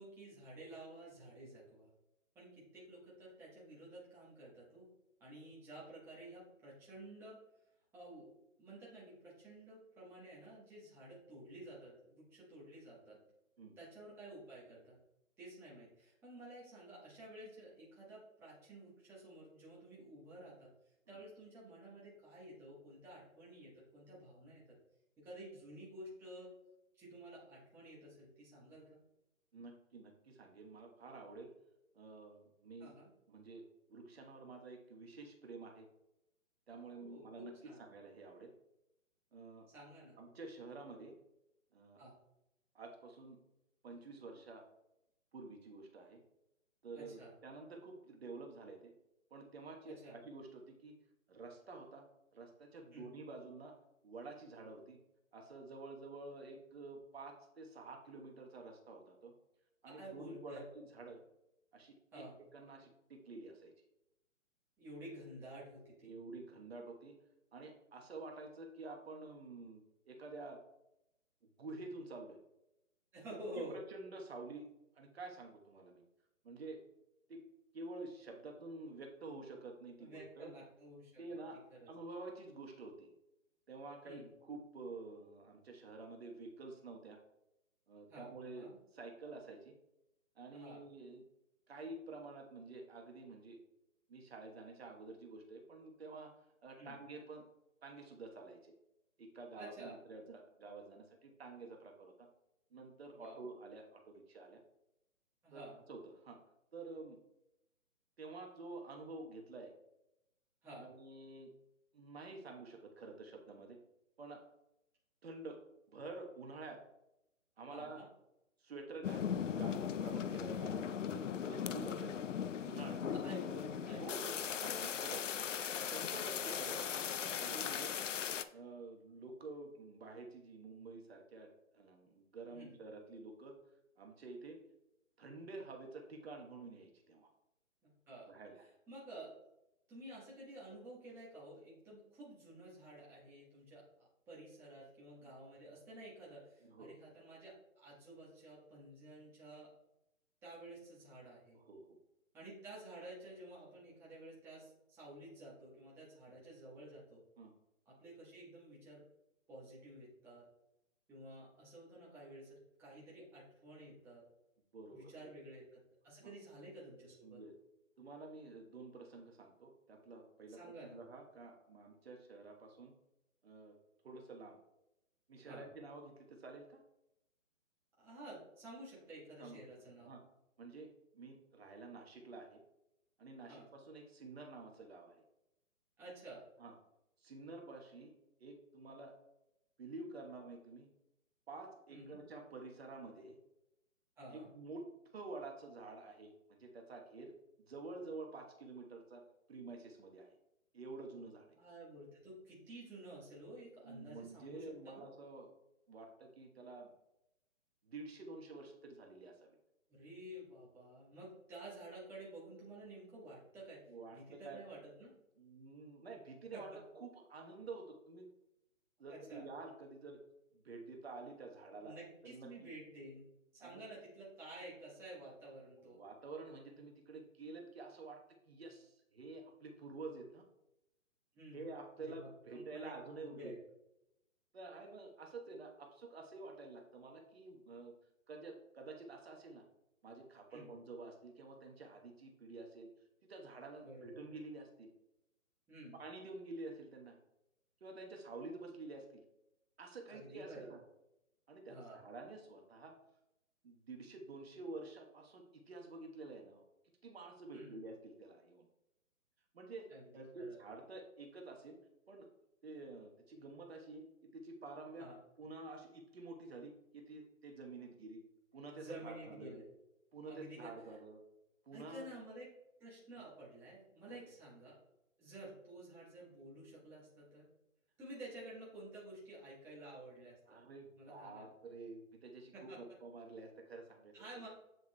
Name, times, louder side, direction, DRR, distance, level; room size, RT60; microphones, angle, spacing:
voice 1, 0.0-1.9 2.3-4.9 5.2-7.4 7.9-8.3 8.6-13.2 13.8-15.0 15.4-20.7 21.1-24.8 25.2-26.5 27.0-28.8 32.8-33.1 37.0-37.8 39.7-40.2 42.0-42.1 46.9-47.3 49.8-50.2 52.9-53.1 59.8-60.6 62.1-62.3 64.8-66.1 73.1-73.8 80.0-81.2 81.7-81.9 84.0-84.3 88.1-88.8 90.5-90.8 96.8-97.0 99.5-100.0 103.1-103.5 105.4-105.8 110.6-110.9 117.7-118.0 123.1-124.0 126.2-126.9 127.2-127.7 132.5-132.8 137.8-138.3 138.9-139.4 139.9-143.8 144.3-149.7 150.4-151.6 152.3-157.2 157.9-159.0 159.5-160.4 161.1-164.2 164.9-167.4 170.6-171.0 175.4-175.7 178.0-180.1 183.5-183.7 186.0-186.4 191.9-192.2 194.2-194.5 201.6-205.1 209.9-213.8 214.1-215.1 216.5-216.8 219.1-219.4 221.8-223.2 223.5-226.0 231.3-231.7 232.0-233.6 240.5-240.7 243.8-244.2 245.7-246.0 250.1-250.7 251.7-252.0 257.5-257.8 259.9-260.6 265.0-265.2 268.7-269.6 270.3-270.7 271.7-272.5 272.8-274.8 275.2-277.4 278.0-280.6 281.0-281.5 282.5-282.8 284.1-284.5, right 1 dB, 5° right, -7 dB, 1.2 m, -52 dB
voice 2, 29.5-31.5 31.9-32.9 33.3-33.6 33.9-35.9 36.7-38.5 39.3-39.7 40.2-41.1 41.7-42.0 42.7-43.4 43.8-44.6 45.3-46.2 46.8-48.9 49.3-51.0 51.3-52.0 52.3-53.8 54.0-55.0 55.3-59.3 59.8-61.2 61.7-62.2 62.5-63.7 66.0-67.2 67.5-70.6 71.6-72.4 73.7-74.7 74.9-76.0 76.4-76.8 77.3-77.5 77.7-80.5 81.2-83.1 83.7-87.2 87.9-89.7 90.4-91.2 91.7-93.6 94.1-96.3 96.6-97.4 97.8-98.7 99.2-102.3 102.7-104.6 105.5-106.4 106.7-107.2 108.2-109.7 110.7-111.5 111.9-113.8 114.2-114.4 115.2-115.6 115.9-116.8 117.6-118.0 118.6-119.3 119.5-122.2 122.6-123.0 123.9-125.3 125.8-126.8 127.4-127.9 128.5-131.5 131.7-133.6 134.0-134.6 135.2-137.3 138.3-138.6 145.2-145.3 146.6-146.9 151.5-152.0 156.3-156.4 157.4-157.5 164.7-165.1 166.2-166.3 167.2-167.5 168.0-172.9 173.4-173.8 174.0-174.6 175.3-176.8 179.4-180.3 180.6-182.6 183.2-185.2 186.6-186.7 187.2-188.1 188.4-189.1 189.8-190.9 191.5-193.4 194.3-194.9 195.1-197.3 197.7-199.2 199.5-200.4 200.7-201.6 203.8-205.5 205.9-206.9 207.8-209.6 213.9-214.6 215.4-216.7 216.9-218.3 219.0-220.2 220.5-222.0 222.2-222.7 223.6-223.8 225.8-228.2 228.5-230.4 231.5-233.6 234.5-237.9 238.3-239.6 240.0-242.9 243.3-244.9 246.0-247.2 247.8-249.2 249.8-250.8 251.5-252.9 253.6-256.6 257.0-258.7 259.5-259.8 260.1-261.8 262.1-262.3 262.6-265.1 265.4-268.2 268.5-269.6 270.1-271.2 271.7-272.1 273.2-273.3 274.1-274.2 280.5-284.1, right 3 dB, 50° right, 2 dB, 1.2 m, -50 dB
sound 1, 119.0-128.4, left 8 dB, 70° left, 0.5 m, -38 dB
7.8 x 7.0 x 2.2 m, 0.84 s
hypercardioid pair, 155°, 40 cm